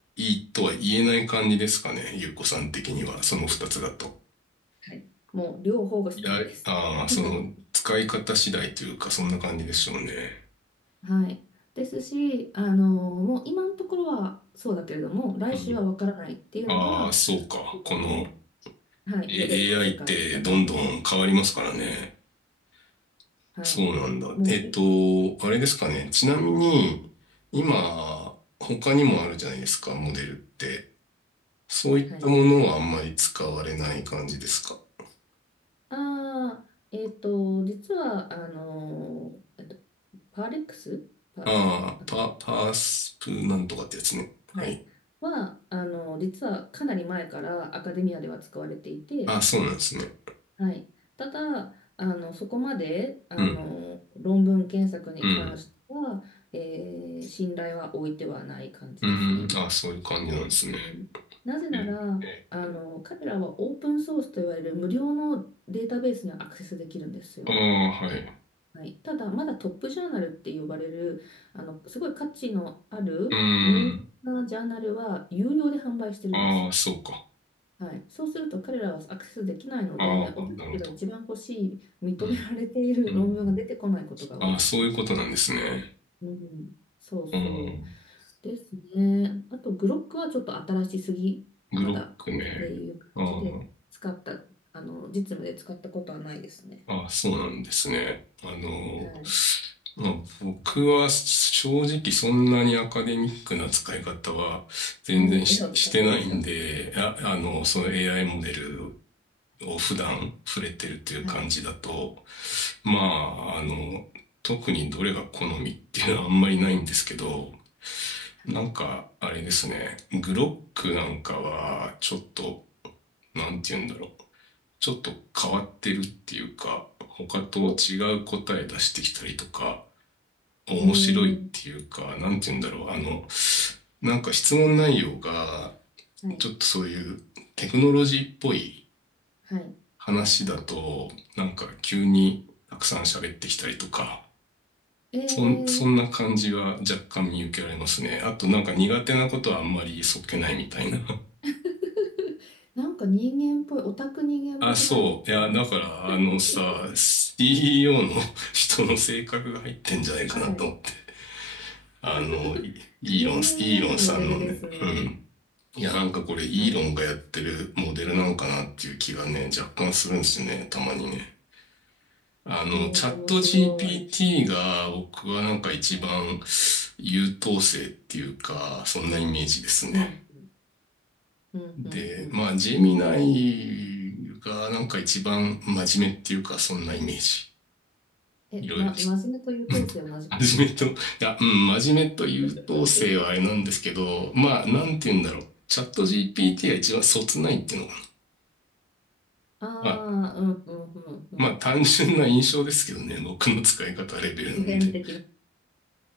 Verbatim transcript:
いいとは言えない感じですかね、ゆうこさん的には、その二つだと。はい。もう両方が好いや、きです。ああ、その、使い方次第というか、そんな感じでしょうね。はい。ですし、あの、もう今のところはそうだけれども、来週はうん。わからないっていうのああ、は、そうか。この、はい、レベルの エーアイ っ違いてどんどだと思います。ん変わりますからね。はい。そうなんだ。えっもう、と、あれですかね。ちなみに、今、他にもあるじゃないですか、モデルって。そういっはい。たものはあんまり使われない感じですか？ああ、えっと、実は、あの、えっと、パーレックスパ、ああ、パ、パースプなんとかってやつね。ははい。い。は、あの、実はかなり前からアカデミアでは使われていて、あ、そうなんですね。はい。ただ、あの、そこまで、あうん。の、論文検索に関うん。しては、えー信頼は置いてはない感じうん。ですね。あ、そういう感じなんですね。うん、なぜなえら、えあの、彼らはオープンソースといわれる無料のデータベースにはアクセスできるんですあよ。あ、はい。はい、ただ、まだトップジャーナルって呼ばれる、あの、すごい価値のあうる人ん。気なジャーナルは有料で販売してるんです。ああ、そうか。はい、そうすると彼らはアクセスできないので、ああ、私たちがなるほど。一番欲しい、認められているうん。論文が出てこないことが多ああ、いです。そういうことなんですね。うん、そううそん。う。ですね。あと、グロックはちょっと新しすぎ、グロッまだクね。っていう感じで、あ使った、あの、実務で使ったことはないですね。あ、あ、そうなんですね。あの、はい。まあ、僕は正直そんなにアカデミックな使い方は全然し、おー、絵を使っしてないんてないですか？で、あ、あの、その エーアイ モデルを普段触れてるっていうはい。感じだと、まあ、あの、特にどれが好みっていうのはあんまりないんですけど、はい。なんか、あれですね、グロックなんかは、ちょっと、なんて言うんだろう。ちょっと変わってるっていうか、他とお、違う答え出してきたりとか、う面白いっん。ていうか、なんて言うんだろう。あの、なんか質問内容が、はい。ちょっとそういうテクノロジーっぽいはい。話だと、なんか急にたくさん喋ってきたりとか、えそん、そんー、な感じは若干見受けられますね。あとなんか苦手なことはあんまりそっけないみたいな。なんか人間っぽい、オタク人間あ、向けなそう。いや、だから、あのさ、シーイーオー の人の性格が入ってんじゃないかなはい。と思って。あの、イイーロン、イーロンさんのね、モデルですね。うん。いや、なんかこれ、イーロはい。ンがやってるモデルなのかなっていう気がね、若干するんですよね、たまにね。あの、チャッ面ト 白い。ジーピーティー が僕はなんか一はい。番優等生っていうか、そんなイメージですうん。ね。うん。うん。うで、ん。まあ、ジェミナイがなんか一番真面目っていうか、そんなイメージ。いえ、ま、ろいろし、真面目と優等生は同じことですか？真面目と、いや、うん、真面目と優等生はあれなんですけど、まあ、なんて言うんだろう。チャット ジーピーティー が一番そつないっていうのかあな。まあ、あ、うん。うん。うん。うまあ、ん。単純な印象ですけどね、僕の使い方レベルなんで。普遍的な。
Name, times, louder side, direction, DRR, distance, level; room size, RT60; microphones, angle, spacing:
voice 1, 0.2-4.1 6.2-7.5 7.8-10.4 15.5-15.7 16.7-18.3 19.3-22.1 23.6-27.0 27.5-28.3 28.6-30.8 31.7-34.7 41.5-44.2 44.6-44.8 49.3-50.1 53.4-53.6 55.2-55.5 59.0-60.9 61.7-61.9 62.2-62.4 67.5-68.3 73.3-74.0 76.3-77.2 80.0-80.8 82.2-82.3 83.1-83.3 84.4-85.9 87.3-87.9 91.7-92.0 92.3-92.7 93.2-93.6 96.9-108.9 109.6-114.0 114.4-117.5 117.8-120.5 120.8-122.5 123.3-124.1 124.8-126.8 127.1-129.8 130.7-133.7 134.0-135.7 136.4-137.2 137.6-138.8 140.0-142.3 142.8-144.2 145.4-151.1 154.6-162.7 163.0-165.1 165.7-171.3 172.5-180.1 181.8-187.4 188.6-189.1 189.7-189.8 190.3-195.4 195.7-198.0 199.8-200.0 200.2-200.4 201.4-204.9, left 2 dB, 70° left, 5 dB, 0.8 m, -25 dB
voice 2, 5.3-6.6 7.1-7.4 11.0-11.4 11.8-17.1 17.8-18.0 19.1-20.8 23.5-23.8 24.3-24.7 32.1-32.3 35.9-36.6 36.9-39.7 40.3-41.0 41.4-41.5 44.5-44.8 45.2-49.3 50.6-50.8 51.2-55.6 55.9-59.5 60.8-61.1 61.4-67.5 68.7-73.9 74.2-76.5 77.8-80.4 80.7-84.9 86.2-86.7 87.0-88.6 88.8-91.4 91.8-92.1 92.6-93.0 93.3-93.5 94.0-94.5 94.7-96.8 99.0-99.3 105.2-105.7 106.0-106.4 111.2-111.4 118.4-118.6 127.6-127.8 130.8-131.5 136.2-136.4 139.4-139.7 145.1-145.9 151.4-155.5 156.1-156.6 160.3-160.6 162.2-162.6 163.1-165.1 166.6-166.8 172.7-174.0 175.9-176.0 179.9-180.5 181.5-182.4 188.5-190.5 190.8-190.9 192.7-193.0 199.6-201.5 204.6-205.2, left 1 dB, 30° left, 2 dB, 0.7 m, -30 dB
4.0 x 3.7 x 2.7 m, 0.35 s
head